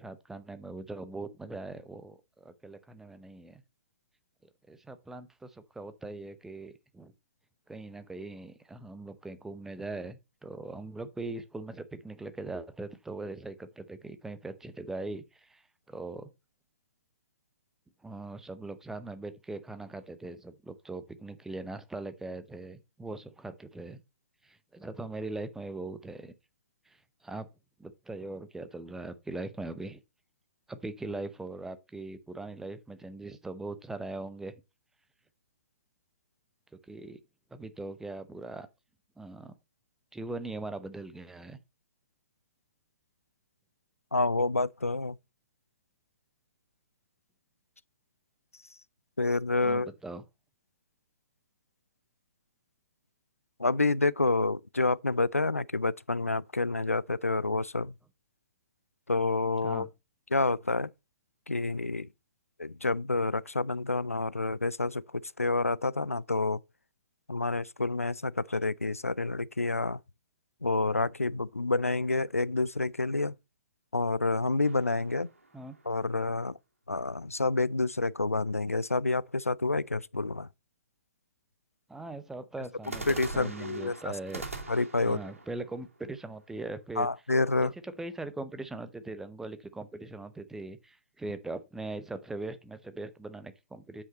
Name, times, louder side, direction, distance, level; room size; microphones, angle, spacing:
voice 1, 0.0-3.6 4.7-7.1 7.7-15.6 15.9-16.3 18.0-24.0 24.4-26.3 26.9-27.0 27.2-27.5 27.8-30.0 30.7-34.5 36.9-37.2 37.5-38.7 39.2-39.5 40.1-41.6 49.6-50.2 59.6-59.9 75.5-75.8 81.9-84.4 85.0-87.1 87.6-87.7 88.0-94.0, right 2 dB, 5° right, 0.8 m, -40 dB
voice 2, 44.1-45.2 49.2-49.9 53.6-57.9 59.1-59.9 60.3-60.9 61.5-62.1 62.6-66.6 67.3-70.0 70.6-73.3 73.9-75.3 75.8-76.6 76.9-80.5 83.1-84.1 84.7-85.2 87.0-87.7, left 3 dB, 85° left, 0.4 m, -28 dB
sound 1, 74.6-76.1 82.8-86.8, right 2 dB, 75° right, 2.7 m, -43 dB
9.4 x 5.6 x 4.1 m
figure-of-eight pair, 120°, 8 cm